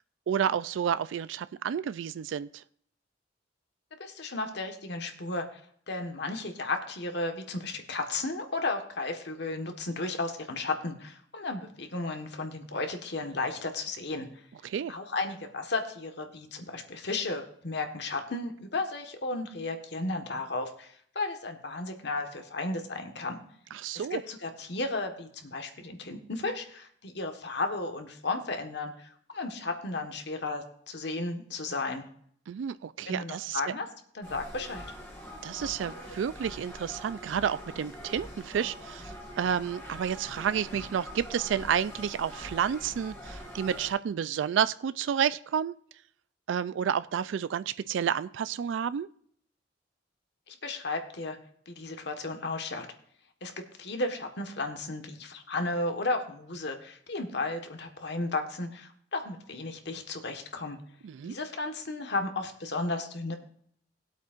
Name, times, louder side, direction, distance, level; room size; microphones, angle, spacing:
voice 1, 0.3-2.6 14.6-14.9 23.7-24.2 32.5-33.6 35.4-45.7 46.5-49.1 61.0-61.4, right 8 dB, 85° right, 0.3 m, -30 dB
voice 2, 4.0-5.6 5.9-14.3 14.9-23.4 23.9-32.0 33.1-33.9 34.1-34.8 50.5-51.4 51.7-52.9 53.4-53.5 53.8-60.8 61.2-63.3, left 2 dB, 65° left, 1.3 m, -34 dB
sound 1, 34.2-43.9, equal, 15° left, 2.1 m, -44 dB
20.0 x 8.1 x 2.5 m
head